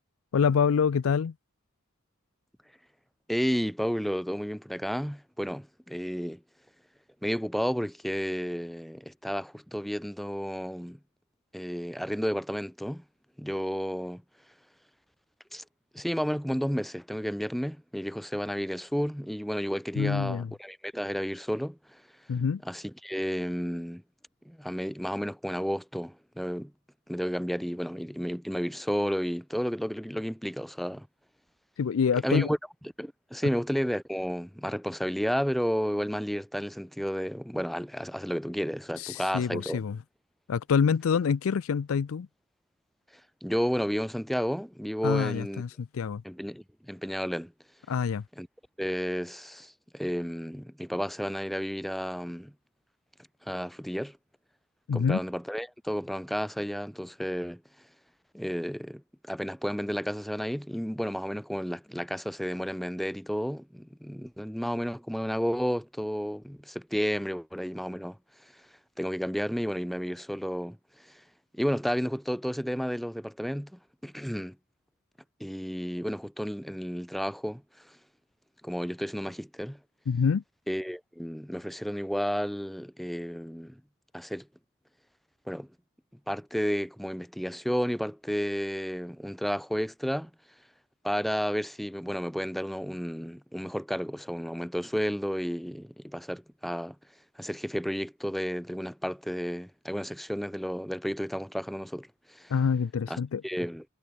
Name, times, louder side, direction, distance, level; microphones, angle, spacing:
voice 1, 0.3-1.3 20.0-20.5 22.3-22.6 31.8-32.5 39.0-40.0 40.5-42.3 45.0-46.2 47.9-48.2 54.9-55.2 80.1-80.4 102.5-103.4, left 6 dB, 70° left, 0.4 m, -26 dB
voice 2, 3.3-6.4 7.2-11.0 11.5-13.0 13.4-14.2 15.5-15.6 15.9-22.0 22.6-24.0 24.4-26.7 27.1-31.1 32.2-32.6 33.0-39.8 43.4-45.6 46.2-47.5 48.4-48.5 48.8-52.5 53.4-54.2 54.9-57.6 58.3-68.2 68.4-68.6 69.0-71.2 71.5-74.6 75.4-78.0 78.6-79.8 80.7-83.8 84.1-84.5 85.5-85.7 86.3-90.3 91.0-97.0 97.4-102.5 103.1-103.2 103.4-103.8, equal, ahead, 1.2 m, -32 dB
head